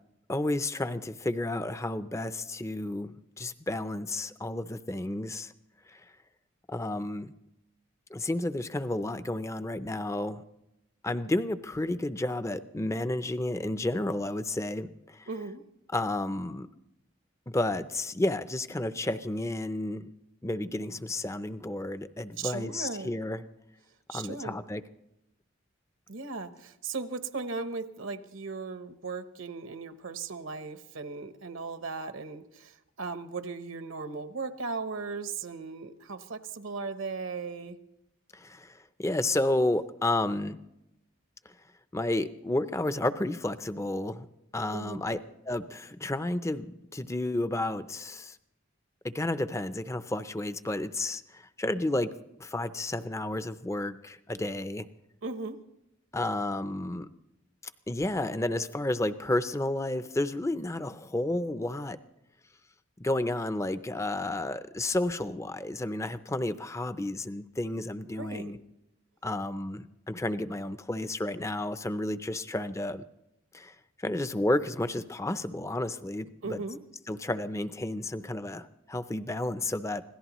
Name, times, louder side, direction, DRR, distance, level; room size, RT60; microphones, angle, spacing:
voice 1, 0.3-5.5 5.9-6.0 6.7-7.3 8.1-10.4 11.0-15.3 15.9-16.7 17.5-20.1 20.4-23.4 24.1-24.8 38.3-40.6 41.9-44.3 44.5-45.2 45.4-46.7 46.9-48.4 49.0-52.1 52.4-54.9 56.1-57.1 57.9-62.0 63.0-68.6 69.2-73.0 73.5-76.6 77.1-80.0, left 1 dB, 15° left, 12 dB, 0.5 m, -31 dB
voice 2, 15.3-15.6 22.4-23.1 24.1-24.6 26.1-37.8 44.7-45.0 55.2-55.6 68.2-68.5 76.4-76.8, right 4 dB, 65° right, 10 dB, 0.9 m, -37 dB
25.5 x 17.5 x 3.0 m, 0.86 s
head